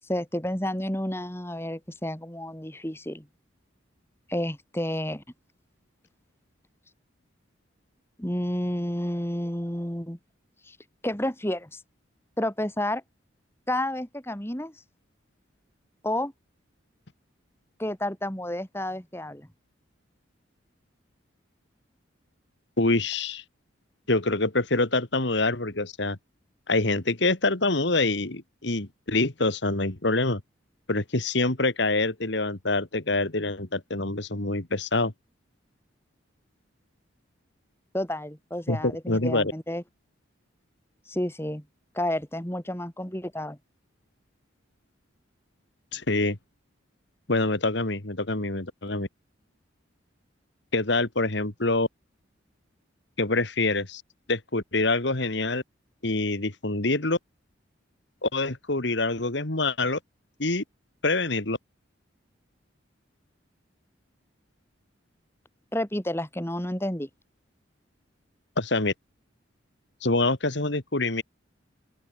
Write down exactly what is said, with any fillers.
sé, estoy pensando en una, a ver, que sea como difícil. Este, mm, ¿qué prefieres? ¿Tropezar cada vez que camines o que tartamudees cada vez que hablas? Uy, yo creo que prefiero tartamudear porque, o sea, hay gente que es tartamuda y, y listo, o sea, no hay problema. Pero es que siempre caerte y levantarte, caerte y levantarte, no, hombre, eso es muy pesado. Total, o ¿No sea, te, no te parece? definitivamente, sí, sí, caerte es mucho más complicado. Sí. Bueno, me toca a mí, me toca a mí, me toca a mí. ¿Qué tal, por ejemplo, qué prefieres? ¿Descubrir algo genial y difundirlo o descubrir algo que es malo y prevenirlo? Repítelas que no, no entendí. O sea, mira, supongamos que haces un descubrimiento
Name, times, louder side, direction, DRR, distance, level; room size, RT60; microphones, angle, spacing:
voice 1, 0.1-3.3 4.3-5.2 8.2-10.2 10.7-10.8 11.0-11.8 12.4-13.0 13.7-14.7 16.0-16.3 17.8-19.5 37.9-39.8 41.1-41.6 41.9-43.6 65.7-67.1, left 1 dB, 10° left, 3.0 m, -30 dB
voice 2, 22.8-23.4 24.1-26.2 26.7-30.4 30.9-35.1 38.7-39.5 45.9-46.4 47.3-49.1 50.7-51.9 53.2-54.0 54.3-55.6 56.0-57.2 58.2-60.0 60.4-60.6 61.0-61.6 68.6-68.9 70.0-71.2, left 2 dB, 60° left, 2.1 m, -25 dB
open air
head